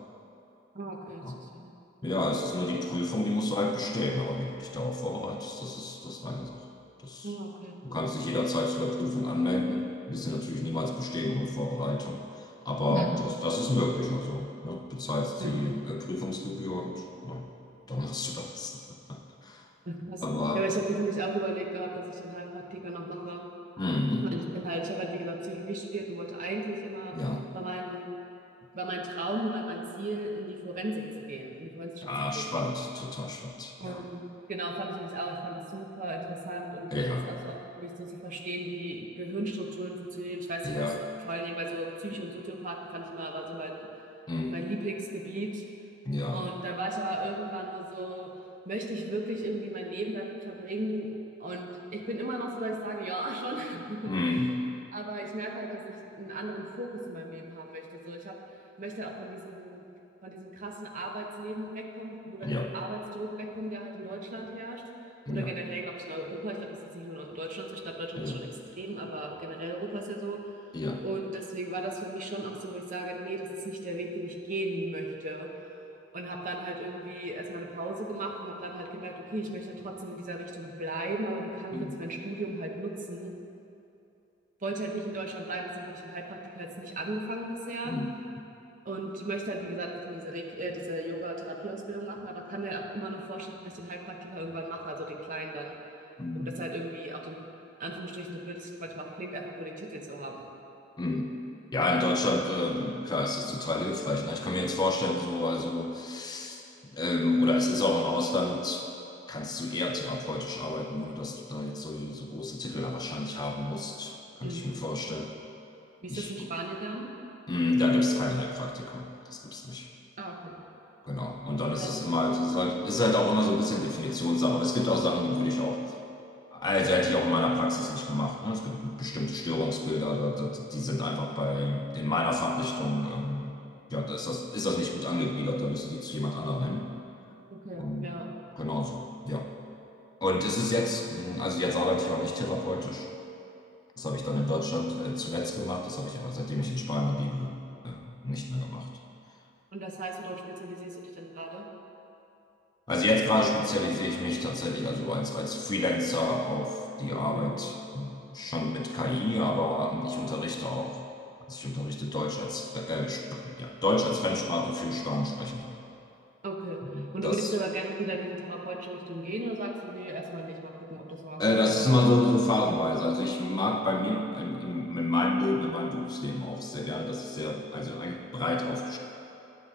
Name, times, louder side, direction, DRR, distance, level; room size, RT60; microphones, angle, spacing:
voice 1, 0.7-1.7 7.2-7.7 12.9-13.1 15.4-15.6 19.9-20.2 20.5-23.5 24.3-27.1 27.5-28.1 28.7-32.6 33.8-40.9 41.2-43.9 44.5-45.6 46.3-48.3 48.6-51.1 51.4-54.2 54.9-58.3 58.8-59.8 60.2-64.8 65.3-68.5 68.7-70.4 71.0-75.5 76.1-83.3 84.6-87.9 88.8-95.8 96.3-97.4 97.8-100.5 114.4-114.6 116.0-117.1 120.2-120.6 121.8-122.1 137.5-138.3 149.7-151.7 157.1-157.5 166.4-172.0, right 1 dB, 45° right, 1 dB, 0.9 m, -36 dB
voice 2, 2.0-6.6 7.0-7.3 7.8-12.2 12.7-17.5 17.9-19.6 20.2-20.6 23.8-24.3 27.1-27.5 32.0-34.0 36.9-37.3 40.6-41.0 44.3-44.6 46.1-46.4 54.1-54.7 62.4-62.7 65.3-65.6 68.2-68.4 70.7-71.0 81.7-82.0 87.9-88.2 96.2-96.5 101.0-101.3 101.7-108.8 109.3-115.3 116.1-116.5 117.5-119.9 121.0-125.8 126.5-133.5 133.9-136.9 137.8-138.1 138.6-139.5 140.2-143.1 144.0-147.6 147.8-148.9 152.9-161.0 161.5-165.7 166.9-167.5 171.4-179.0, left 2 dB, 20° left, 2 dB, 0.5 m, -30 dB
9.2 x 8.8 x 3.6 m, 2.8 s
head